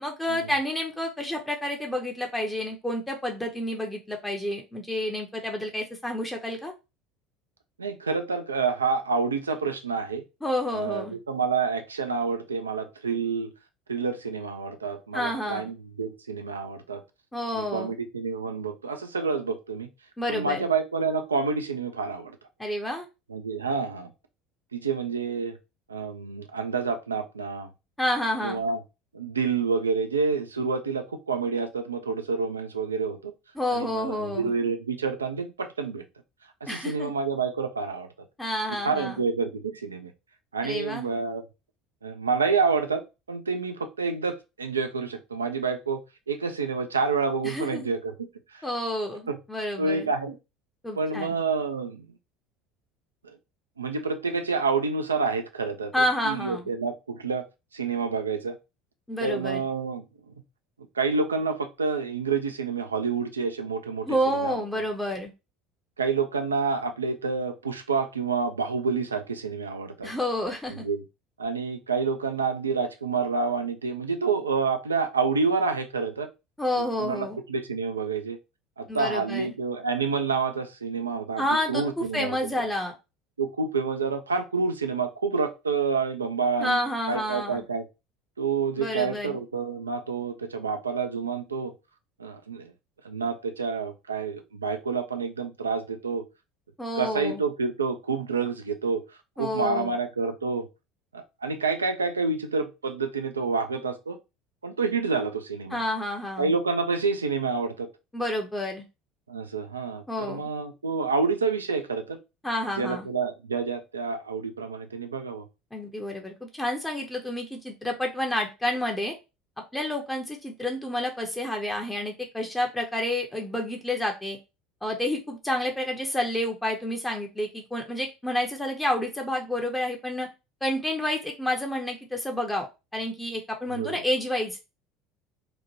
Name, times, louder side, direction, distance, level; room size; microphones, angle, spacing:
voice 1, 0.0-6.7 10.4-11.1 15.1-15.6 17.3-17.9 20.2-20.7 22.6-23.1 28.0-28.6 33.6-34.5 36.7-37.1 38.4-39.2 40.6-41.1 47.4-47.9 48.6-50.1 50.8-51.3 55.9-56.6 59.1-59.6 64.1-65.3 70.0-70.8 76.6-77.4 78.9-79.5 81.4-82.9 86.6-87.6 88.8-89.4 96.8-97.4 99.4-99.9 105.7-106.5 108.1-108.8 110.1-110.5 112.4-113.1 115.7-119.1 119.7-124.4 124.8-130.3 130.6-132.7 132.9-134.6, left 1 dB, 10° left, 0.6 m, -29 dB
voice 2, 7.8-10.2 10.7-13.5 13.9-17.0 17.5-19.9 20.3-22.4 23.3-24.1 24.7-25.6 25.9-27.7 28.4-28.8 29.1-33.3 33.7-36.0 36.6-38.1 38.8-40.1 40.5-41.4 42.0-43.0 43.3-48.1 48.5-48.7 49.3-49.4 49.8-50.4 51.0-52.1 53.2-53.4 53.8-57.5 57.7-58.6 59.2-60.1 60.9-64.1 64.4-64.6 66.0-70.1 70.7-71.0 71.4-76.3 76.7-78.4 78.8-82.4 83.4-86.8 87.1-87.8 88.4-91.7 92.2-92.7 93.0-96.3 96.9-99.0 99.4-100.7 101.1-104.2 104.6-105.8 106.4-107.9 109.3-112.2 112.8-115.4 133.7-134.0, right 4 dB, 85° right, 0.3 m, -28 dB
3.0 x 2.1 x 2.7 m
figure-of-eight pair, 65°, 0 cm